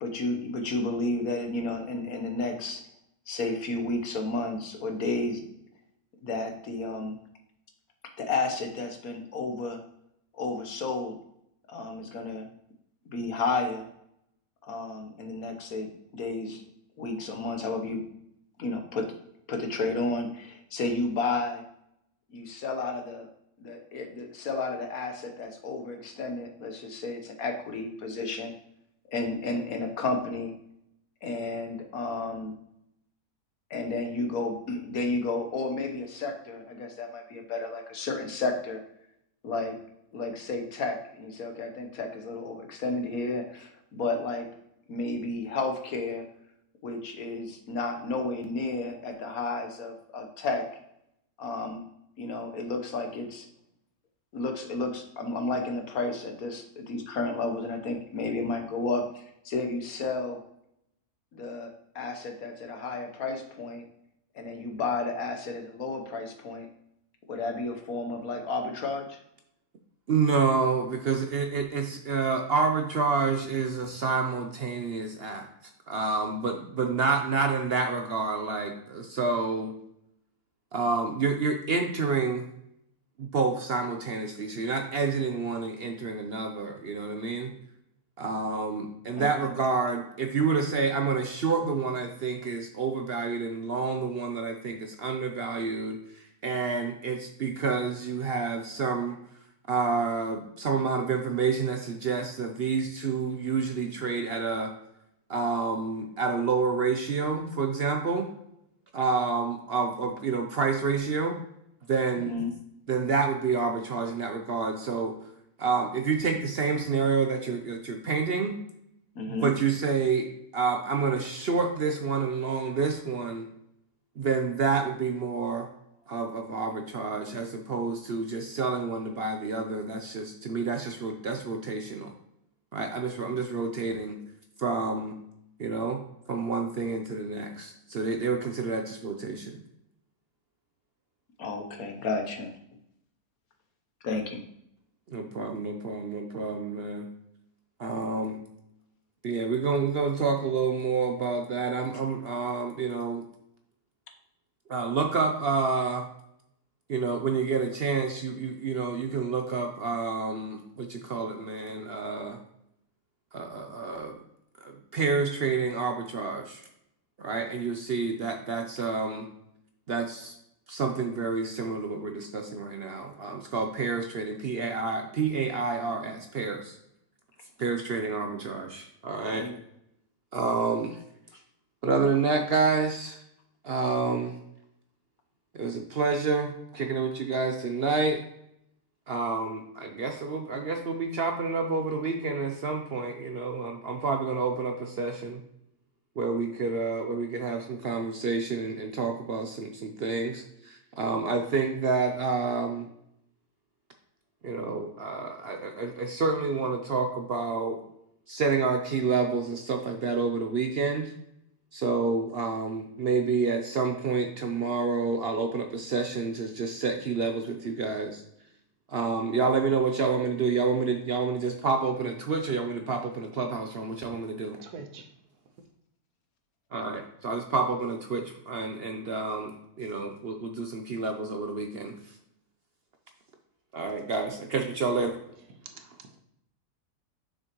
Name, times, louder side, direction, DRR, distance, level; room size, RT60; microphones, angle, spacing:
voice 1, 0.0-2.8 3.3-5.4 6.2-7.2 8.2-9.8 10.3-11.1 11.7-12.5 13.1-13.9 14.6-16.6 17.0-18.0 18.6-19.1 19.5-21.6 22.3-23.3 23.6-28.5 29.1-30.5 31.2-32.6 33.7-38.8 39.4-39.8 40.1-44.5 44.9-46.2 46.8-50.6 51.4-51.8 52.2-53.5 54.3-60.4 61.3-63.8 64.3-66.7 67.3-69.2 89.1-89.5 112.2-112.5 119.1-119.5 141.4-142.5 144.0-144.4 179.3-179.6, left 3 dB, 70° left, 4 dB, 1.5 m, -32 dB
voice 2, 70.1-75.5 75.9-79.7 80.7-82.5 83.2-87.5 88.2-99.2 99.7-104.7 105.3-108.3 108.9-111.4 111.9-112.3 112.9-115.1 115.6-118.6 119.3-120.3 120.5-123.5 124.2-125.7 126.1-132.1 132.7-134.2 134.6-135.2 135.6-136.0 136.3-139.6 145.1-147.1 147.8-148.4 149.2-153.2 154.7-156.1 156.9-162.4 163.3-164.2 164.6-166.6 167.2-169.3 169.9-170.3 170.7-176.8 177.6-179.5 180.3-181.0 181.8-183.2 183.6-184.4 185.5-188.2 189.1-195.4 196.2-202.9 204.4-207.8 208.3-211.1 211.7-218.2 218.9-224.6 226.7-229.5 229.8-232.0 233.7-235.2, right 4 dB, 55° right, 5 dB, 0.7 m, -28 dB
voice 3, 224.6-225.1 235.6-236.2, right 5 dB, 90° right, 6 dB, 1.5 m, -45 dB
6.8 x 6.3 x 3.0 m, 0.76 s
omnidirectional pair, 1.6 m